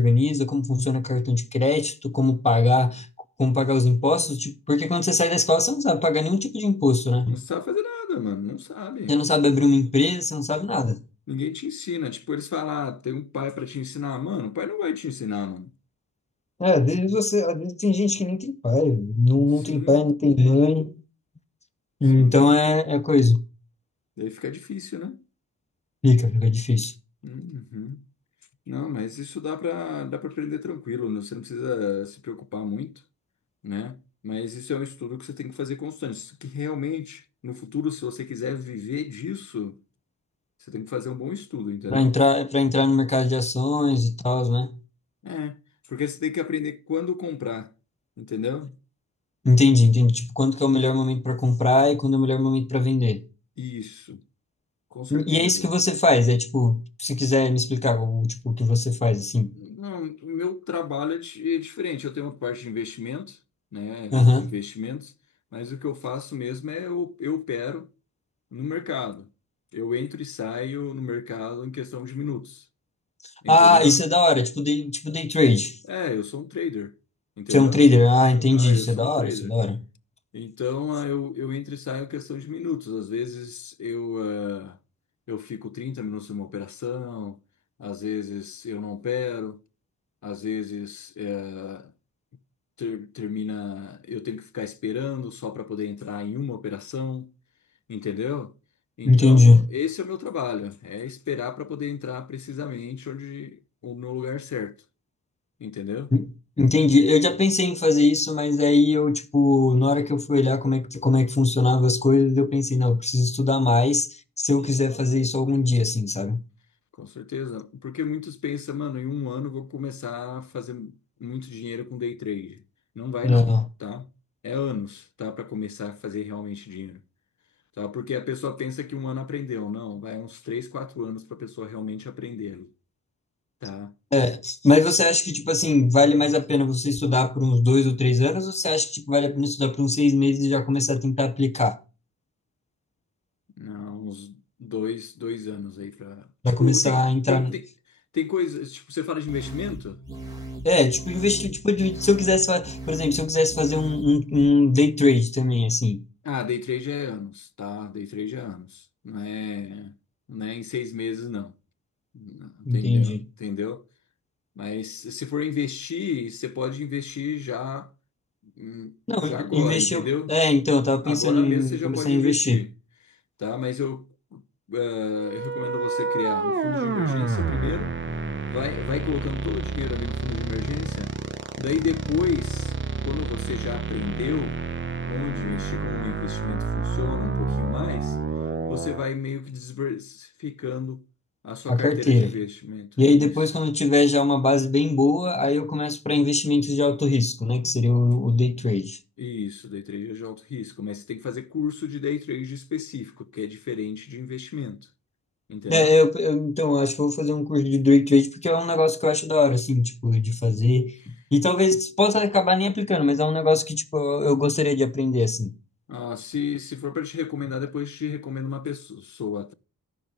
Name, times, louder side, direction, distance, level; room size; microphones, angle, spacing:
voice 1, 0.0-3.1 3.4-7.3 9.1-11.0 16.6-20.9 22.0-23.4 26.0-26.9 41.9-44.8 49.4-53.2 55.1-59.6 64.1-64.5 73.5-75.8 77.5-79.8 99.0-99.7 106.1-106.3 106.6-114.1 114.4-116.4 123.2-123.7 134.1-141.8 146.4-147.5 150.6-156.0 162.7-163.2 169.1-172.6 191.7-192.3 193.0-199.0 205.7-211.0 211.3-215.5, left 3 dB, 20° left, 0.7 m, -20 dB
voice 2, 7.3-9.2 11.3-15.7 19.7-20.0 22.2-22.4 24.2-25.2 27.2-28.0 28.7-32.9 33.6-34.0 34.2-39.8 40.7-42.1 45.2-45.6 45.9-47.7 48.2-48.7 53.6-54.2 54.9-55.7 59.6-63.4 63.7-65.1 65.5-67.9 68.5-69.3 69.7-72.6 73.4-74.0 75.9-76.9 77.4-77.8 78.5-79.5 80.3-84.8 85.3-87.4 87.8-89.6 90.2-91.9 92.8-97.3 97.9-98.5 99.0-104.8 105.6-106.1 117.0-120.9 121.2-122.6 123.0-123.5 123.8-124.1 124.4-127.0 127.8-132.7 133.6-133.9 143.6-146.3 146.6-147.0 147.3-147.6 148.1-150.0 156.2-159.9 160.3-161.5 162.1-163.1 163.4-163.8 164.6-167.9 168.6-170.3 171.0-172.7 173.4-174.1 174.3-174.4 174.7-177.9 178.5-181.1 181.6-182.7 183.0-184.6 185.1-188.2 188.7-191.0 191.4-193.3 199.2-204.9 205.5-205.9 210.5-210.7 215.9-219.5, left 7 dB, 50° left, 0.7 m, -31 dB
sound 1, 149.3-154.4, right 1 dB, 10° right, 2.3 m, -38 dB
sound 2, 175.2-189.0, right 4 dB, 30° right, 1.0 m, -28 dB
13.5 x 5.9 x 5.2 m
wide cardioid pair, 120°, 37 cm